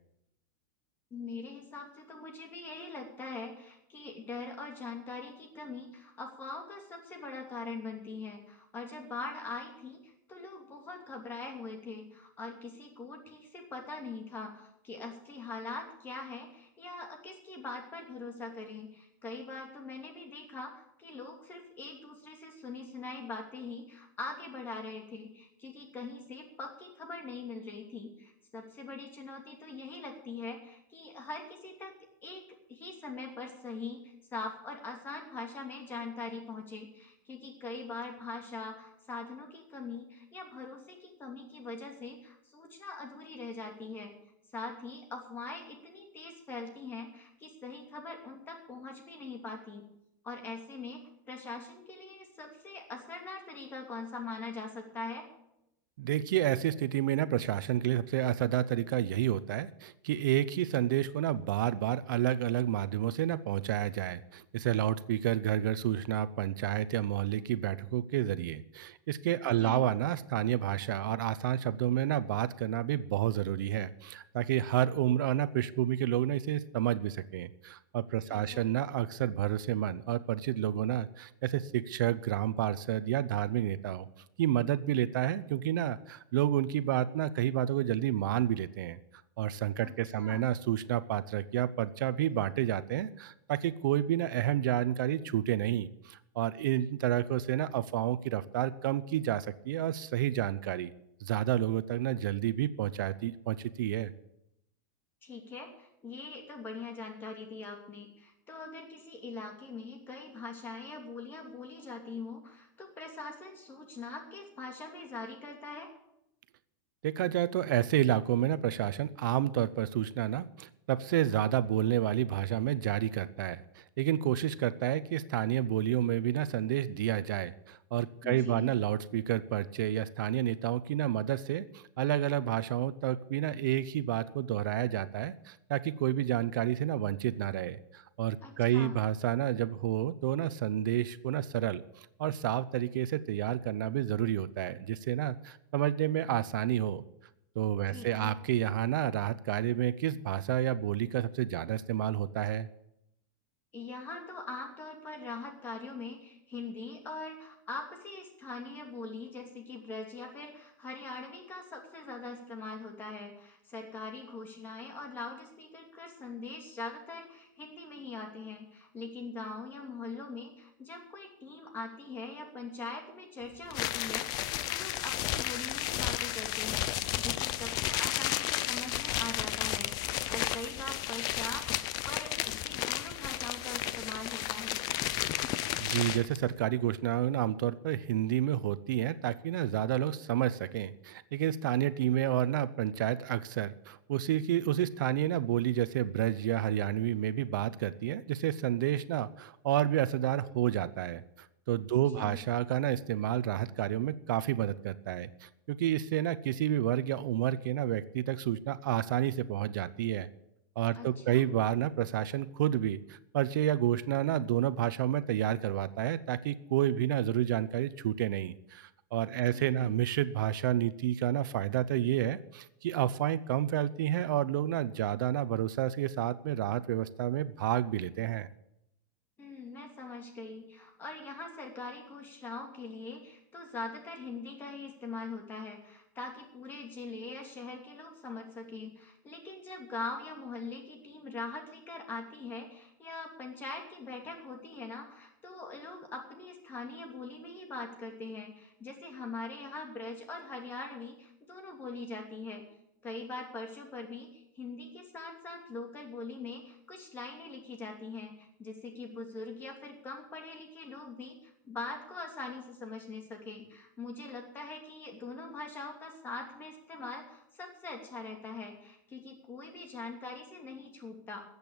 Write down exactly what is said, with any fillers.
मेरे हिसाब से तो मुझे भी यही लगता है कि डर और जानकारी की कमी अफवाहों का सबसे बड़ा कारण बनती है। और जब बाढ़ आई थी तो लोग बहुत घबराए हुए थे और किसी को ठीक से पता नहीं था कि असली हालात क्या है या किसकी बात पर भरोसा करें। कई बार तो मैंने भी देखा कि लोग सिर्फ एक दूसरे से सुनी सुनाई बातें ही आगे बढ़ा रहे थे, क्योंकि कहीं से पक्की खबर नहीं मिल रही थी। सबसे बड़ी चुनौती तो यही लगती है कि हर किसी तक एक ही समय पर सही, साफ और आसान भाषा में जानकारी पहुंचे, क्योंकि कई बार भाषा, साधनों की कमी या भरोसे की कमी की वजह से सूचना अधूरी रह जाती है। साथ ही अफवाहें इतनी तेज फैलती हैं कि सही खबर उन तक पहुंच भी नहीं पाती। और ऐसे में प्रशासन के लिए सबसे असरदार तरीका कौन सा माना जा सकता है? देखिए, ऐसी स्थिति में ना प्रशासन के लिए सबसे असरदार तरीका यही होता है कि एक ही संदेश को ना बार बार अलग अलग माध्यमों से ना पहुंचाया जाए, जैसे लाउड स्पीकर, घर घर सूचना, पंचायत या मोहल्ले की बैठकों के जरिए। इसके जी। अलावा ना स्थानीय भाषा और आसान शब्दों में ना बात करना भी बहुत ज़रूरी है, ताकि हर उम्र और ना पृष्ठभूमि के लोग ना इसे समझ भी सकें। और प्रशासन ना अक्सर भरोसेमंद और परिचित लोगों ना, जैसे शिक्षक, ग्राम पार्षद या धार्मिक नेताओं की मदद भी लेता है, क्योंकि ना लोग उनकी बात ना कई बातों को जल्दी मान भी लेते हैं। और संकट के समय अच्छा। ना सूचना पात्रक या पर्चा भी बांटे जाते हैं, ताकि कोई भी ना अहम जानकारी छूटे नहीं। और इन तरह से ना अफवाहों की रफ्तार कम की जा सकती है और सही जानकारी ज़्यादा लोगों तक ना जल्दी भी पहुंचाती पहुंचती है। ठीक है, ये तो बढ़िया जानकारी दी आपने। तो अगर किसी इलाके में कई भाषाएं या बोलियां बोली जाती हों, तो प्रशासन सूचना किस भाषा में जारी करता है? देखा जाए तो ऐसे इलाकों में ना प्रशासन आमतौर पर सूचना ना सबसे ज़्यादा बोलने वाली भाषा में जारी करता है, लेकिन कोशिश करता है कि स्थानीय बोलियों में भी ना संदेश दिया जाए। और कई जी। बार ना लाउडस्पीकर, पर्चे या स्थानीय नेताओं की ना मदद से अलग अलग भाषाओं तक भी ना एक ही बात को दोहराया जाता है, ताकि कोई भी जानकारी से ना वंचित ना रहे। और अच्छा। कई भाषा ना जब हो तो ना संदेश को ना सरल और साफ तरीके से तैयार करना भी ज़रूरी होता है, जिससे ना समझने में आसानी हो। तो वैसे ठीक है। आपके यहाँ ना राहत कार्य में किस भाषा या बोली का सबसे ज़्यादा इस्तेमाल होता है? यहाँ तो आमतौर पर राहत कार्यों में हिंदी और आपसी स्थानीय बोली जैसे कि ब्रज या फिर हरियाणवी का सबसे ज्यादा इस्तेमाल होता है। सरकारी घोषणाएं और लाउड स्पीकर कर संदेश ज्यादातर हिंदी में ही आते हैं, लेकिन गांव या मोहल्लों में जब कोई टीम आती है या पंचायत में चर्चा होती है, तो लोग अपनी बोली में ही बातें करते हैं, जिससे सबको आसानी से समझ में आ जाता है। और कई बार पर्चा और भी दोनों भाषाओं का इस्तेमाल होता है। जी, जैसे सरकारी घोषणाएं ना आमतौर पर हिंदी में होती हैं, ताकि ना ज़्यादा लोग समझ सकें, लेकिन स्थानीय टीमें और ना पंचायत अक्सर उसी की उसी स्थानीय ना बोली, जैसे ब्रज या हरियाणवी में भी बात करती है, जिससे संदेश ना और भी असरदार हो जाता है। तो दो जी। भाषा का ना इस्तेमाल राहत कार्यों में काफ़ी मदद करता है, क्योंकि इससे ना किसी भी वर्ग या उम्र के ना व्यक्ति तक सूचना आसानी से पहुंच जाती है। और तो अच्छा। कई बार ना प्रशासन खुद भी पर्चे या घोषणा ना दोनों भाषाओं में तैयार करवाता है, ताकि कोई भी ना ज़रूरी जानकारी छूटे नहीं। और ऐसे ना मिश्रित भाषा नीति का ना फ़ायदा तो ये है कि अफवाहें कम फैलती हैं और लोग ना ज़्यादा ना भरोसा के साथ में राहत व्यवस्था में भाग भी लेते हैं। हम्म, मैं समझ गई। और यहाँ सरकारी घोषणाओं के लिए तो ज्यादातर हिंदी का ही इस्तेमाल होता है, ताकि पूरे जिले या शहर के लोग समझ सकें। लेकिन जब गांव या मोहल्ले की टीम राहत लेकर आती है या पंचायत की बैठक होती है ना, तो लोग अपनी स्थानीय बोली में ही बात करते हैं। जैसे हमारे यहाँ ब्रज और हरियाणवी दोनों बोली जाती है। कई बार पर्चों पर भी हिंदी के साथ साथ लोकल बोली में कुछ लाइनें लिखी जाती हैं, जिससे कि बुजुर्ग या फिर कम पढ़े लिखे लोग भी बात को आसानी से समझने सके। मुझे लगता है कि ये दोनों भाषाओं का साथ में इस्तेमाल सबसे अच्छा रहता है, क्योंकि कोई भी जानकारी से नहीं छूटता।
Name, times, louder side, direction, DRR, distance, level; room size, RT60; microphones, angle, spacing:
voice 1, 1.1-31.9 32.2-32.4 32.7-44.1 44.5-49.8 50.2-55.3 69.4-69.9 78.3-78.6 89.8-89.9 90.2-90.4 105.2-115.9 128.2-128.7 138.4-139.0 147.9-148.3 153.7-184.8 201.9-202.4 210.9-211.4 219.5-219.9 229.4-252.6 253.0-271.4, left 3 dB, 20° left, 3 dB, 2.8 m, -43 dB
voice 2, 56.0-84.1 84.4-89.0 89.4-100.9 101.2-104.1 117.0-147.0 147.6-152.7 185.8-210.3 210.8-228.5, right 12 dB, 80° right, 16 dB, 0.7 m, -30 dB
sound 1, 173.7-186.4, left 14 dB, 40° left, 0.6 m, -33 dB
14.0 x 8.1 x 8.5 m, 0.81 s
supercardioid pair, 150°, 11 cm